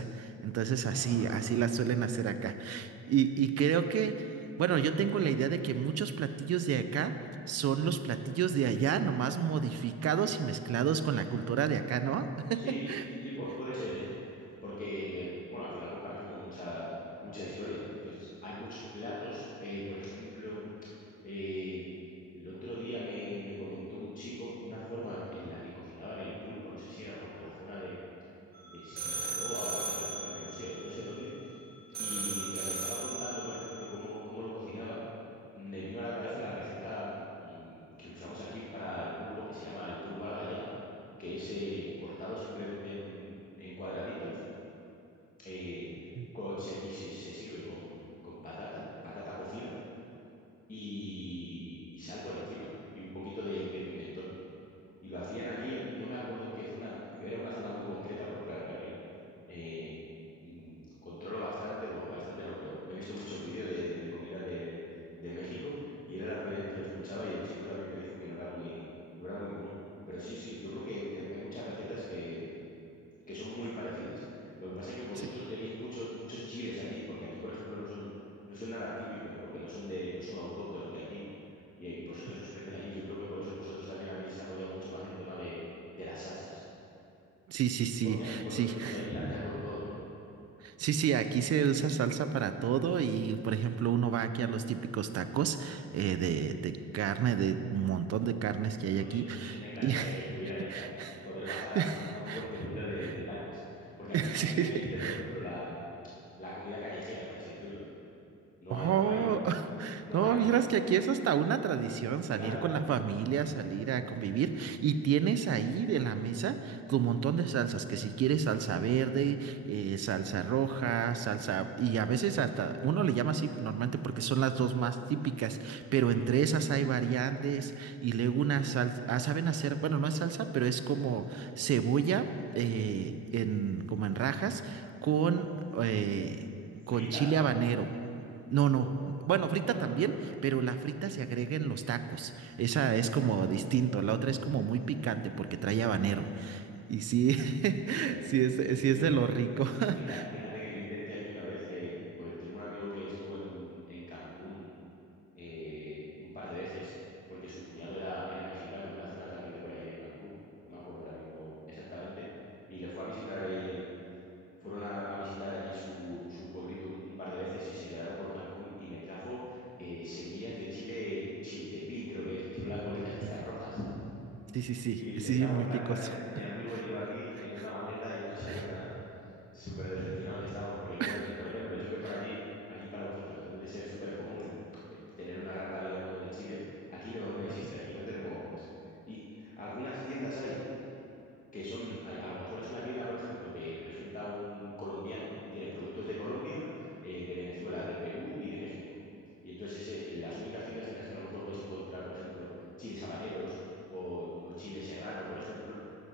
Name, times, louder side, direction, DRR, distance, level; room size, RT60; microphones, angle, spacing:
voice 1, 0.0-7.2 7.5-13.1 46.2-46.3 87.5-89.0 90.6-100.2 100.7-101.1 101.5-102.0 102.3-102.4 104.1-104.7 105.0-105.2 108.7-132.3 132.6-135.5 135.7-136.4 136.9-137.9 138.5-138.9 139.2-150.2 173.2-173.3 174.5-175.8 178.5-178.6 181.0-181.2, right 8 dB, 55° right, 11 dB, 0.5 m, -30 dB
voice 2, 0.9-1.5 12.5-14.1 14.4-16.9 17.2-20.7 21.2-21.9 22.3-28.0 28.6-31.6 32.0-35.0 35.5-40.7 41.2-44.4 45.4-45.9 46.3-49.7 50.7-52.7 53.0-54.3 55.0-58.9 59.5-59.9 60.4-64.8 65.2-68.8 69.2-69.7 70.1-72.6 73.3-74.2 74.6-78.1 78.5-81.2 81.8-85.6 85.9-86.6 88.0-90.0 98.9-105.8 106.4-107.8 108.6-109.2 110.1-110.5 112.3-112.6 126.1-126.2 136.9-137.2 138.7-138.9 139.6-140.0 143.1-143.5 148.0-148.2 148.6-149.1 149.9-154.7 155.3-156.9 157.3-160.3 160.6-162.2 162.7-163.8 164.6-173.9 174.9-178.9 179.5-182.4 182.7-184.6 185.2-186.6 186.9-188.6 189.0-190.6 191.5-198.9 199.4-202.5 202.8-205.7, left 1 dB, 25° left, -7 dB, 1.8 m, -40 dB
sound 1, 28.5-31.6 31.9-33.9, right 3 dB, 30° right, 1.5 m, -38 dB
8.1 x 7.4 x 4.9 m, 2.7 s
cardioid pair, 90°, 30 cm